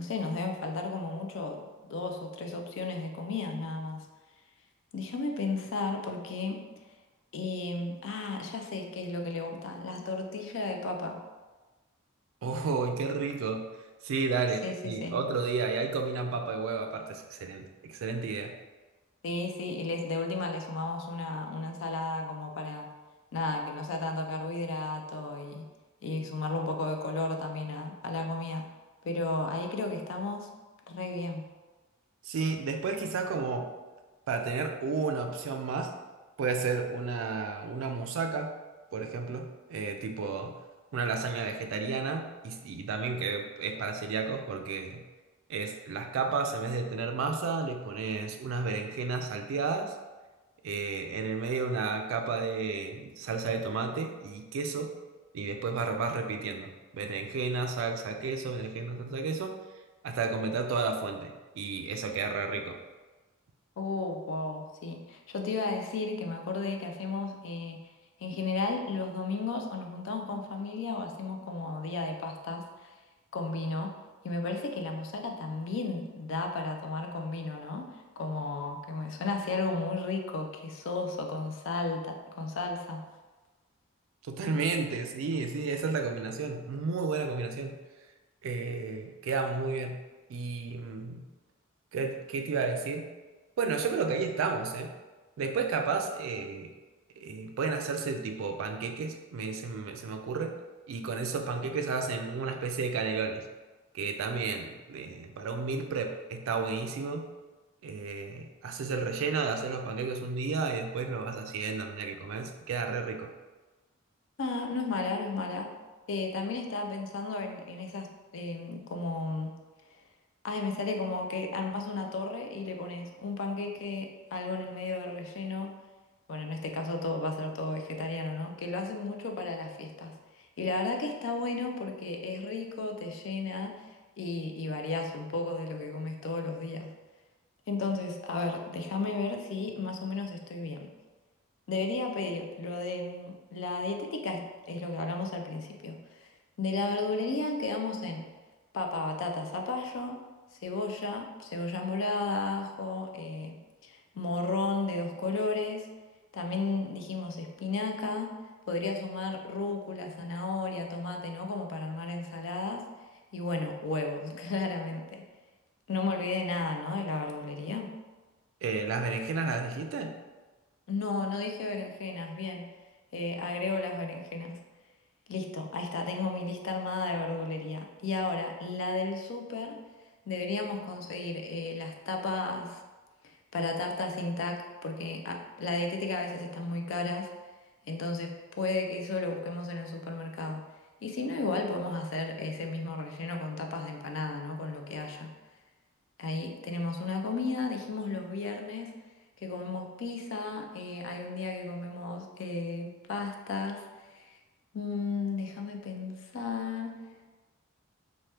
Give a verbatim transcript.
no sé, nos deben faltar como mucho dos o tres opciones de comida nada más. Déjame pensar porque... Eh, ah, ya sé qué es lo que le gusta, la tortilla de papa. ¡Uy, qué rico! Sí, Sí, dale, sí, sí, sí. otro día. Y ahí combinan papa y huevo, aparte es excelente. Excelente idea. Sí, sí, y les, de última le sumamos una, una ensalada como para, nada, que no sea tanto carbohidrato y, y sumarle un poco de color también a, a la comida. Pero ahí creo que estamos re bien. Sí, después quizás como para tener una opción más, puede ser una, una musaca, por ejemplo, eh, tipo una lasaña vegetariana y, y también que es para celíacos porque es las capas, en vez de tener masa, le pones unas berenjenas salteadas, eh, en el medio una capa de salsa de tomate y queso y después vas, vas repitiendo berenjena, salsa, queso, berenjena, salsa, queso hasta completar toda la fuente y eso queda re rico. Oh, wow, sí. Yo te iba a decir que me acordé que hacemos, eh, en general, los domingos o nos juntamos con familia o hacemos como día de pastas con vino. Y me parece que la musaca también da para tomar con vino, ¿no? Como que me suena así algo muy rico, quesoso, con salta, con salsa. Totalmente, sí, sí, esa es la combinación, muy buena combinación. Eh, queda muy bien. ¿Y mm, qué, qué te iba a decir? Bueno, yo creo que ahí estamos, ¿eh? Después capaz eh, eh, pueden hacerse tipo panqueques, me, se, me, se me ocurre, y con esos panqueques hacen una especie de canelones, que también eh, para un meal prep está buenísimo. Eh, haces el relleno de hacer los panqueques un día y después lo vas haciendo a medida que comes, queda re rico. Ah, no es mala, no es mala. Eh, también estaba pensando en, en esas eh, como... Ay, me sale como que armas una torre y le pones un panqueque, algo en el medio del relleno. Bueno, en este caso todo va a ser todo vegetariano, ¿no? Que lo hacen mucho para las fiestas. Y la verdad que está bueno porque es rico, te llena y, y varias un poco de lo que comes todos los días. Entonces, a ver, déjame ver si más o menos estoy bien. Debería pedir lo de la dietética, es lo que hablamos al principio. De la verdulería quedamos en papa, batata, zapallo, cebolla, cebolla morada, ajo, eh, morrón de dos colores. También dijimos espinaca, podría sumar rúcula, zanahoria, tomate, ¿no? Como para armar ensaladas. Y bueno, huevos, claramente. No me olvidé de nada, ¿no? De la verdulería. Eh, ¿las berenjenas las dijiste? No, no dije berenjenas, bien. Eh, agrego las berenjenas. Listo, ahí está, tengo mi lista armada de verdulería. Y ahora, la del súper, deberíamos conseguir eh, las tapas para tartas sin tac, porque ah, la dietética a veces están muy caras, entonces puede que eso lo busquemos en el supermercado. Y si no, igual podemos hacer ese mismo relleno con tapas de empanada, ¿no? Con lo que haya. Ahí tenemos una comida, dijimos los viernes que comemos pizza, eh, hay un día que comemos eh, pastas. Mm, déjame pensar.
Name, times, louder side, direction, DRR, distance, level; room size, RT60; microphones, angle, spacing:
voice 1, 0.0-4.0 4.9-6.6 7.3-11.2 14.6-15.2 19.2-22.9 23.3-25.6 26.0-28.6 29.0-30.5 30.9-31.4 63.8-67.8 68.2-72.9 73.3-73.9 74.2-83.0 114.4-115.7 116.1-118.1 118.3-119.5 120.4-125.7 126.3-130.1 130.6-133.9 134.2-136.9 137.7-140.9 141.7-146.3 146.6-148.2 148.7-150.2 150.6-153.6 153.8-155.9 156.3-158.3 158.7-162.8 163.3-165.2 165.9-167.9 170.9-172.6 173.1-174.6 175.3-179.8 180.3-182.8 183.2-187.3 187.8-188.3 188.6-190.6 191.0-195.3 196.2-198.9 199.4-203.8 204.1-204.3 204.7-207.0, left 3 dB, 65° left, 3 dB, 0.4 m, -34 dB
voice 2, 12.4-13.6 14.0-18.5 32.2-33.7 34.3-35.9 36.4-38.5 38.9-40.5 40.9-45.0 45.5-49.9 50.6-54.9 55.3-59.5 60.0-62.8 84.2-87.8 88.4-90.0 90.3-91.2 91.9-93.1 93.6-94.9 95.4-96.7 97.2-100.5 100.9-103.4 103.9-107.2 107.8-113.3 168.6-170.1, right 4 dB, 80° right, 5 dB, 0.3 m, -32 dB
2.8 x 2.1 x 3.2 m, 1.2 s
head